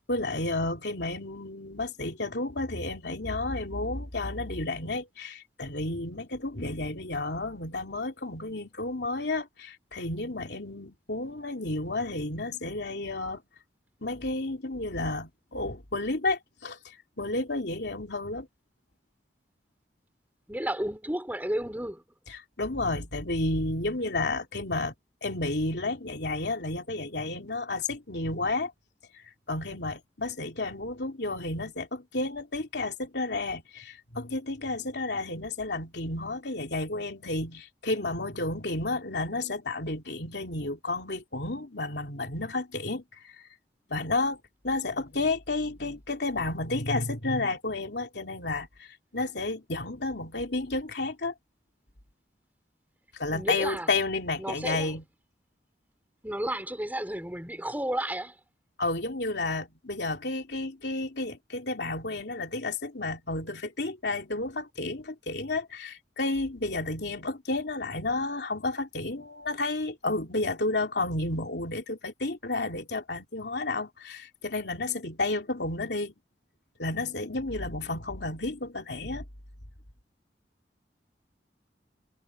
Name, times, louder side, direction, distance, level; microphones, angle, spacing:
voice 1, 0.1-13.4 14.0-18.5 22.6-24.9 25.2-28.7 29.5-43.3 43.9-44.4 44.6-51.3 53.1-55.0 58.8-76.1 76.8-79.2, left 2 dB, 70° left, 3.3 m, -31 dB
voice 2, 20.5-22.0 53.3-53.9 54.4-55.0 56.2-58.4, right 1 dB, 10° right, 4.6 m, -32 dB
head